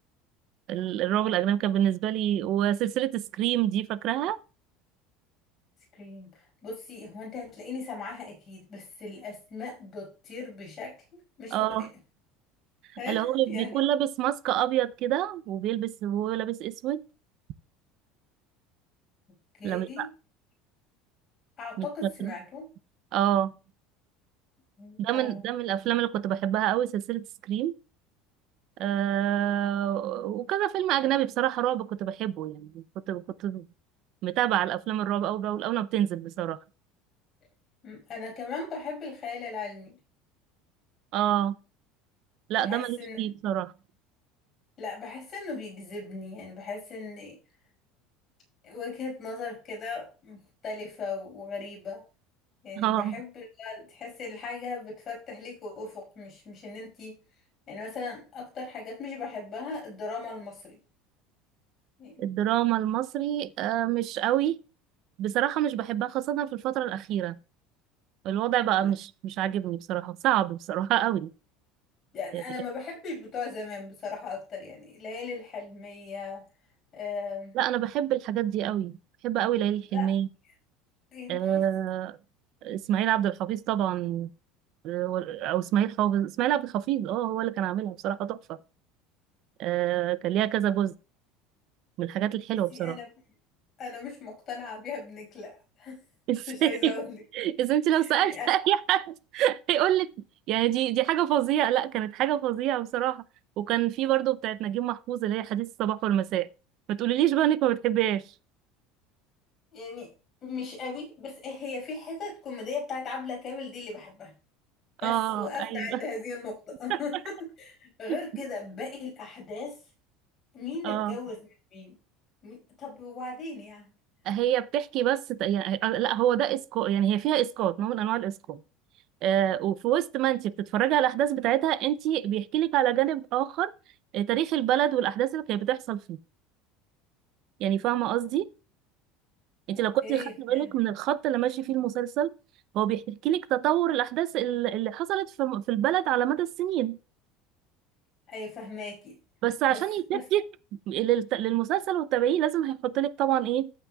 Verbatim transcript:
ال- الرعب الاجنبي كان بالنسبه لي، وسلسله سكريم دي فاكراها. سكرين. بصي هو انت هتلاقيني سامعاها اكيد، بس الاسماء بتطير بشكل مش اه، طبيعي. اللي ها هو بيكون يعني. لابس ماسك ابيض كده وبيلبس وهو لابس اسود. لا مش اوكي. مش اعتقد فاكره. سمعته. اه، ده من اه. ده من الافلام اللي كنت بحبها قوي، سلسله سكريم. آه وكذا فيلم اجنبي بصراحه رعب كنت بحبه، يعني كنت كنت متابعه الافلام الرعب اول باول اول ما بتنزل بصراحه. م- انا كمان بحب الخيال العلمي. اه، لا ده بحس ماليش ان فيه بصراحه. لا بحس انه بيجذبني، يعني بحس ان وجهة نظر كده مختلفة وغريبة. يعني اه، بحب ال- تحسي الحاجة بتفتح ليك أفق، مش مش ان انتي. يعني مثلا اكتر حاجات مش بحبها الدراما المصري. الدراما المصري آه مش قوي بصراحه، مش بحبها خاصه في الفتره الاخيره. الوضع بقى مش مش عاجبني بصراحه، صعب بصراحه قوي. يعني انا ما بحبش بتوع زمان بصراحة، اكتر يعني ليالي الحلمية. آم، لا انا بحب الحاجات دي قوي، بحب قوي ليالي لا الحلمية. يعني بحس. آه اسماعيل عبد الحفيظ طبعا. آه، او اسماعيل حافظ، اسماعيل عبد الحفيظ اه هو اللي كان عاملها بصراحة تحفة. آه كان ليها كذا جزء، من الحاجات الحلوة بصي بصراحة. انا انا مش مقتنعة بيها ابنك، لا. مش عايزة ازاي؟ اقول لك. اذا انت لو سألت يعني اي حد هيقول لك يعني دي دي حاجة فظيعة، لا كانت حاجة فظيعة بصراحة. وكان في برضه بتاعت نجيب محفوظ اللي هي حديث الصباح والمساء، ما تقوليليش بقى انك ما بتحبهاش. يعني مش قوي، بس هي في حتت كوميدية بتاعت عبلة كامل دي اللي بحبها. بس اه وقفت عند ايوه. هذه النقطة. غير كده باقي الأحداث، مين اه، اتجوز من مين؟ مين- طب وبعدين يعني. هي بتحكي بس ت- يعني لا هو ده اسقاط، يعني هي فيها اسقاط، نوع من انواع الاسقاط. آه وفي وسط ما انت بتتفرجي على الاحداث بتاعتها، انت بيحكي لك على جانب اخر، آه تاريخ البلد والاحداث اللي كانت بتحصل فيه. يعني فاهمه قصدي؟ انت لو كنت خدتي اوكي بالك فهمت. من الخط اللي ماشي فيه المسلسل، هو بيحكي لك تطور الاحداث ال- اللي حصلت في في البلد على مدى السنين. اي فهماكي. بس عشان بس بس يشدك للت- للمسلسل والتابعيه، لازم هيحط لك طبعا ايه،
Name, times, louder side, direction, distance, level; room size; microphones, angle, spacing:
voice 1, 0.7-4.4 11.5-11.9 13.1-17.0 19.6-20.1 21.8-22.3 23.1-23.5 25.0-27.7 28.8-33.6 34.2-36.6 41.1-41.5 42.5-43.7 52.8-53.2 62.2-64.6 65.2-67.4 68.2-71.3 72.3-72.4 77.5-79.0 79.2-80.3 81.3-82.2 82.6-84.3 84.8-88.4 89.6-90.9 92.0-93.0 96.3-96.9 97.3-100.1 100.5-103.2 103.6-106.5 106.9-108.2 115.0-116.0 116.9-117.0 118.1-118.2 120.8-121.2 124.3-128.6 129.2-133.7 134.1-136.2 137.6-138.5 139.7-142.3 142.7-147.0 149.4-150.4 150.9-153.7, right 12 dB, 40° right, 0.5 m, -27 dB
voice 2, 5.9-11.9 13.0-14.0 19.3-20.1 21.6-22.7 24.8-25.5 37.8-40.0 42.5-43.3 44.8-47.4 48.6-52.0 52.6-57.2 57.7-60.8 62.0-62.3 68.8-68.9 72.1-76.4 76.9-77.6 79.9-80.1 81.1-81.6 92.5-93.1 93.8-96.0 96.5-97.2 97.9-98.5 109.7-110.1 110.4-114.3 115.0-119.8 120.5-122.0 122.4-123.9 139.7-140.7 148.3-149.2 149.7-149.8 150.1-150.2, left 4 dB, 25° left, 5.7 m, -38 dB
14.5 x 8.4 x 2.3 m
cardioid pair, 175°, 0 cm